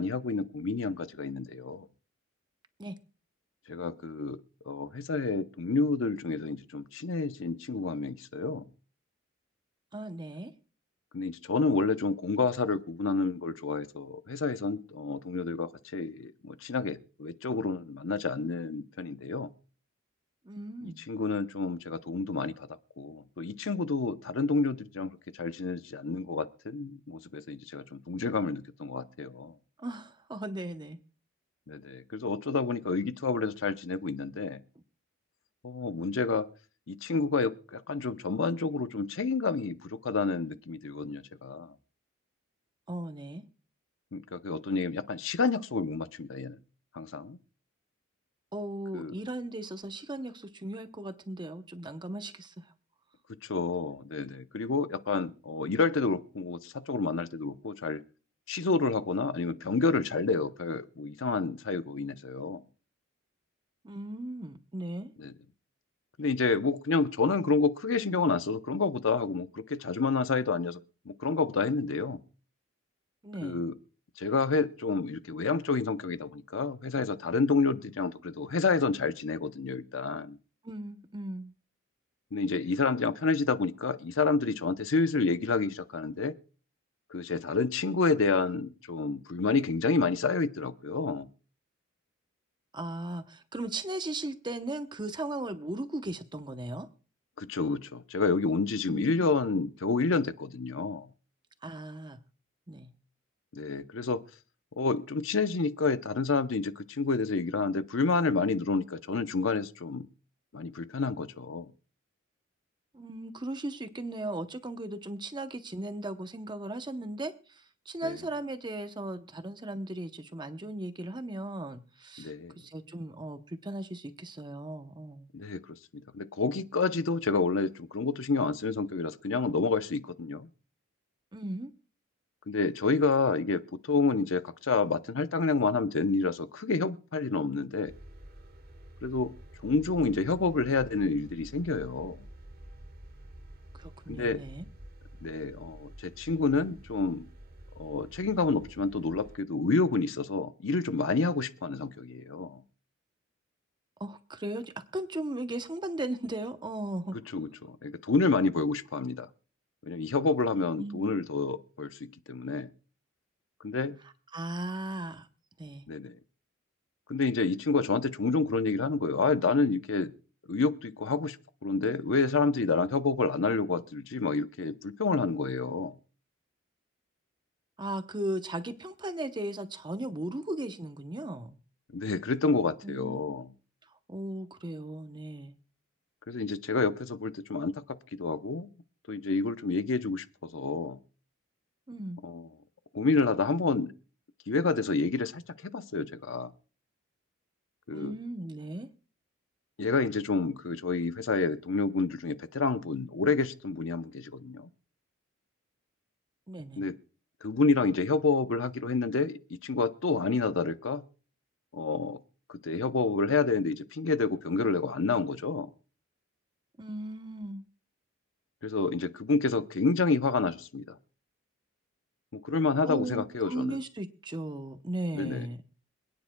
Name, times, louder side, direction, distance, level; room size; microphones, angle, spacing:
voice 1, 0.0-1.9 3.7-4.4 4.7-8.7 11.1-19.5 20.8-22.7 23.0-29.5 31.7-34.6 35.6-36.5 36.9-41.7 44.1-46.6 46.9-47.4 48.9-49.1 53.5-58.0 58.5-62.6 65.2-65.3 66.2-70.8 71.1-72.2 73.4-73.7 74.2-80.4 82.3-86.3 87.1-91.3 97.4-101.1 103.5-104.2 104.8-110.1 110.5-111.7 118.0-118.2 122.2-122.5 125.3-125.6 126.1-130.5 132.5-133.6 133.9-137.9 139.0-139.3 139.6-142.2 144.1-144.4 145.2-147.2 147.8-152.6 157.3-159.3 159.8-162.0 162.3-162.7 163.6-164.0 165.9-166.1 167.1-170.1 170.5-171.4 171.6-176.0 181.9-183.5 186.3-187.7 188.2-188.7 189.1-191.0 192.2-192.5 192.9-193.9 194.5-196.5 197.9-198.1 199.8-204.7 206.8-207.0 207.4-211.0 211.7-212.2 212.5-215.7 218.6-221.0 222.3-223.8 225.1-225.5, left 4 dB, 70° left, 0.7 m, -29 dB
voice 2, 9.9-10.5 20.4-21.0 29.8-31.0 42.9-43.4 48.5-52.7 63.8-65.1 73.2-73.6 80.6-81.5 92.7-96.9 98.9-99.3 101.6-102.2 102.7-102.9 112.9-125.3 131.3-131.7 143.7-144.7 154.0-157.2 160.8-161.1 164.3-165.3 165.6-165.9 177.8-181.6 182.8-183.3 184.1-185.6 191.9-192.2 197.9-198.9 206.5-206.8 216.8-217.6 222.9-225.6, right 1 dB, 20° right, 0.7 m, -37 dB
sound 1, 137.9-149.4, right 1 dB, 45° right, 1.1 m, -49 dB
26.5 x 9.6 x 2.2 m
head